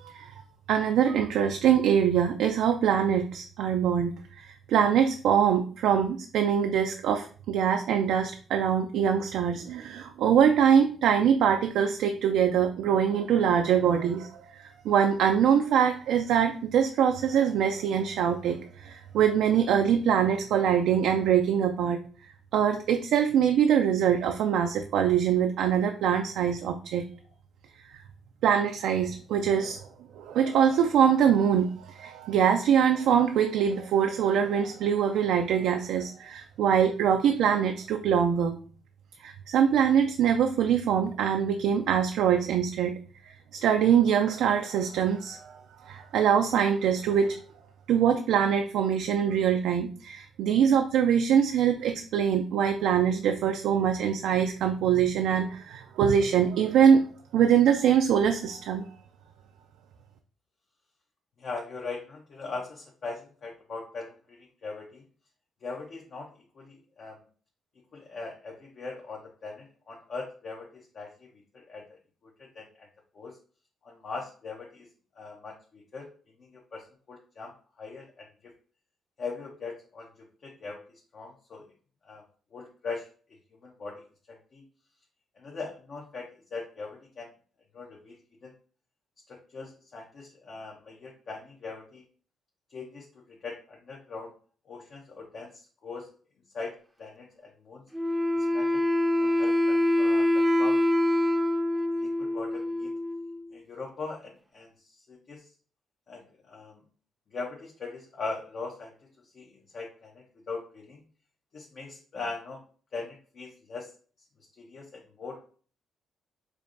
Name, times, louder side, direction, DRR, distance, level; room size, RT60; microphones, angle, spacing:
voice 1, 0.0-0.4 0.7-22.0 22.5-27.0 28.4-29.9 30.1-38.6 39.2-42.9 43.5-45.5 45.8-47.4 47.9-57.1 57.3-58.9, right 8 dB, 85° right, 5 dB, 0.3 m, -24 dB
voice 2, 61.4-65.0 65.6-66.3 66.6-67.2 67.9-71.3 71.5-72.0 72.4-72.9 73.1-73.4 73.8-74.9 75.2-76.1 76.4-78.5 79.2-80.1 80.4-80.8 81.1-81.7 82.1-82.2 82.5-83.1 83.6-84.0 84.3-84.7 85.4-87.3 87.7-88.5 89.3-92.0 92.7-94.3 94.7-96.1 96.5-96.7 97.0-97.8 98.4-98.8 99.1-100.8 102.0-102.9 103.5-105.5 106.1-106.8 107.3-108.9 109.3-109.5 109.7-111.0 111.5-112.6 112.9-113.9 114.6-115.6, left 4 dB, 55° left, -1 dB, 0.7 m, -40 dB
Wind instrument woodwind instrument, 97.9-103.4, left 1 dB, 10° right, 0.5 m, -25 dB
4.6 x 2.6 x 2.5 m, 0.42 s
cardioid pair, 90°, 0 cm